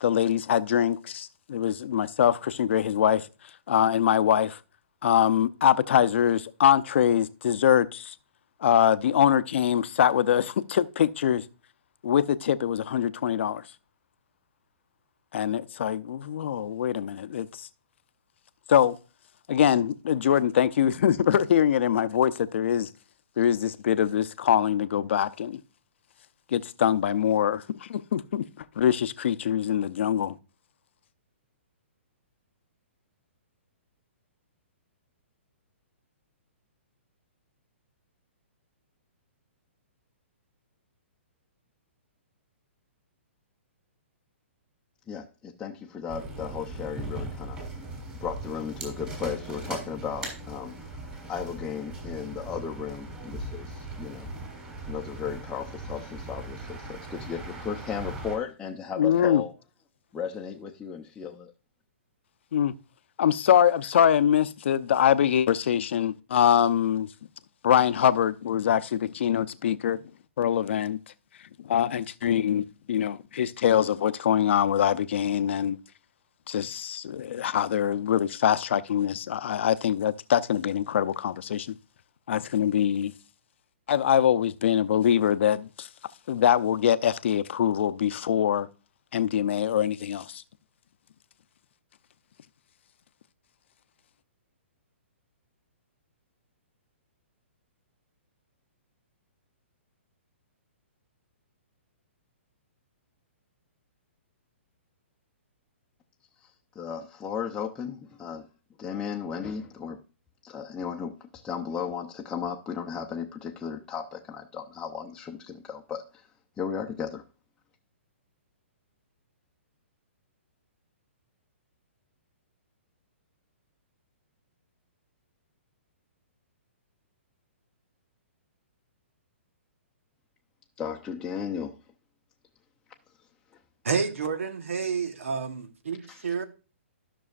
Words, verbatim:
The ladies had drinks. It was myself, Christian Grey, his wife, uh, and my wife. Um, appetizers, entrees, desserts. Uh, the owner came, sat with us, took pictures. With a tip, it was one hundred twenty dollars. And it's like, whoa, wait a minute. It's so, again, Jordan, thank you for hearing it in my voice that there is there is this bit of this calling to go back and get stung by more vicious creatures in the jungle. Yeah, yeah, thank you for that. That whole share, you really kind of brought the room into a good place. We were talking about um, ibogaine in the other room. This is, you know, and those are very powerful substances, obviously. So it's good to get your first-hand report and to have us mm. all resonate with you and feel it. Mm. I'm sorry. I'm sorry. I missed the the ibogaine conversation. Um, Brian Hubbard was actually the keynote speaker for a event. Uh, and hearing, you know, his tales of what's going on with ibogaine and just how they're really fast tracking this. I, I think that's that's going to be an incredible conversation. That's going to be. I've I've always been a believer that that will get F D A approval before M D M A or anything else. The floor is open. Uh, Damien, Wendy, or uh, anyone who's down below wants to come up. We don't have any particular topic, and I don't know how long this room's going to go, but here we are together. Doctor Daniel. Hey, Jordan. Hey, um, Pete's here.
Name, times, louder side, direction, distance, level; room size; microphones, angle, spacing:
voice 1, 0.0-3.3 3.7-4.6 5.0-8.1 8.6-11.4 12.0-13.6 15.3-17.7 18.7-19.0 19.5-22.9 23.4-25.6 26.5-30.4 59.0-59.4 62.5-62.7 63.2-67.1 67.6-70.0 70.4-71.0 71.6-75.8 76.5-81.7 82.3-83.1 83.9-85.9 86.3-88.7 89.1-90.4, left 9 dB, 65° left, 0.6 m, -23 dB
voice 2, 45.1-47.6 48.2-54.3 54.9-59.5 60.1-61.5 106.7-108.5 108.8-110.0 110.4-116.3 116.6-117.2 130.8-131.8 136.1-136.4, left 7 dB, 10° left, 0.6 m, -35 dB
sound 1, 46.1-58.4, right 2 dB, 15° right, 3.3 m, -39 dB
voice 3, 133.8-136.4, right 5 dB, 85° right, 1.2 m, -29 dB
13.5 x 6.2 x 2.4 m
hypercardioid pair, 145°, 7 cm